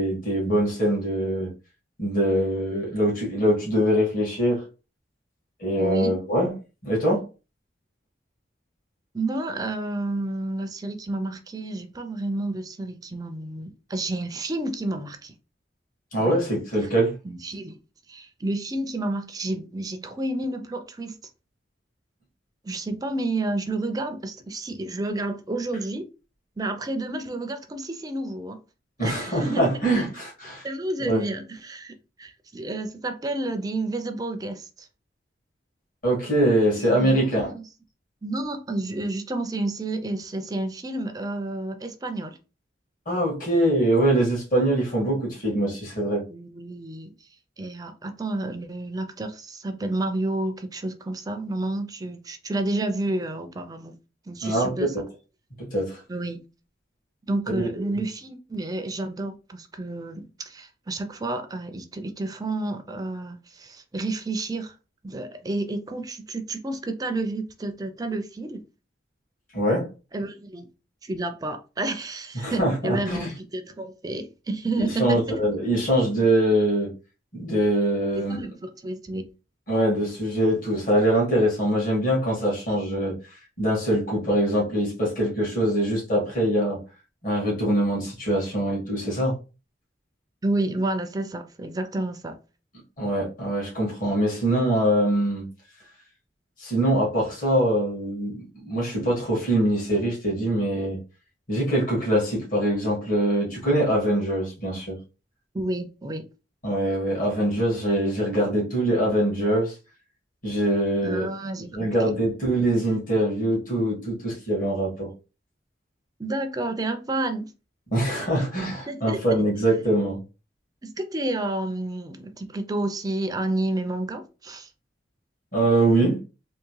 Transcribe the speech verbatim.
des bonnes scènes de, de là où tu, là où tu devais réfléchir. Et euh, Oui. ouais. Et toi? Moi, euh, la série qui m'a marqué, j'ai pas vraiment de série qui m'a. Ah, j'ai un film qui m'a marqué. Ah ouais, c'est c'est lequel? Un film. Le film qui m'a marqué, j'ai j'ai trop aimé le plot twist. Je sais pas, mais euh, je le regarde. Si je le regarde aujourd'hui, ben après demain, je le regarde comme si c'est nouveau, hein. Tellement j'aime Ouais. bien. Euh, ça s'appelle The Invisible Guest. Ok, c'est C'est américain. américain. Non, non, ju- justement, c'est une série, euh, c'est c'est un film euh, espagnol. Ah ok, ouais, les Espagnols, ils font beaucoup de films aussi, c'est vrai. Oui. Et euh, attends, euh, le- l'acteur s'appelle Mario, quelque chose comme ça. Normalement, tu, tu, tu l'as déjà vu euh, auparavant. Je suis sûre Ah, de ça. peut-être, peut-être. Oui. Donc, euh, Et- le, le film, euh, j'adore parce que à chaque fois, euh, ils te, ils te font euh, réfléchir. Euh, Et, et quand tu, tu, tu penses que tu as le, t'as, t'as- t'as le fil, Ouais. eh ben non, tu l'as pas. Eh ben non, tu t'es trompé. Ils changent, euh, ils changent de, C'est ça de, le plot twist, oui. ouais, de sujet et tout. Ça a l'air intéressant. Moi, j'aime bien quand ça change euh, d'un seul coup. Par exemple, il se passe quelque chose et juste après, il y a un retournement de situation et tout. C'est ça? Oui, voilà, c'est ça, c'est exactement ça. Ouais, ouais, je comprends. Mais sinon, euh, sinon, à part ça, euh, moi, je suis pas trop film ni série, je t'ai dit, mais j'ai quelques classiques. Par exemple, euh, tu connais Avengers, bien sûr. Oui, oui. Ouais, ouais, Avengers, j'ai j'ai regardé tous les Avengers. J'ai Ah, j'ai compris. regardé tous les interviews, tout, tout, tout ce qu'il y avait en rapport. D'accord, t'es un fan. Un fan, exactement. Est-ce que t'es euh, t'es plutôt aussi anime et manga? Euh, oui.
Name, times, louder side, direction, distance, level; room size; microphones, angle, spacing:
voice 1, 0.0-1.5 2.0-4.7 5.6-6.5 6.8-7.2 16.1-17.1 29.0-30.7 31.0-31.2 36.0-37.5 43.1-46.2 54.4-55.0 55.6-56.0 57.5-57.7 69.5-69.9 72.3-73.3 74.8-76.9 77.3-78.4 79.7-83.1 83.6-86.8 87.2-89.4 93.0-95.4 96.6-101.0 101.5-105.0 106.6-109.7 110.4-111.3 111.7-115.1 117.9-120.2 125.5-126.2, right 1 dB, 50° left, 1.9 m, -23 dB
voice 2, 5.8-6.2 9.1-15.3 16.2-16.4 16.8-16.9 17.2-17.8 18.1-21.2 22.6-26.1 26.6-28.6 29.0-29.9 30.6-34.9 36.7-37.7 38.2-42.4 46.3-47.1 47.6-54.0 54.3-54.9 56.1-56.4 57.2-64.8 65.0-68.6 70.1-70.7 71.0-75.4 78.1-79.3 90.4-92.4 105.5-106.3 111.0-111.9 116.2-117.5 118.9-119.4 120.8-124.7, right 2 dB, 20° right, 0.4 m, -30 dB
3.5 x 2.8 x 3.1 m
head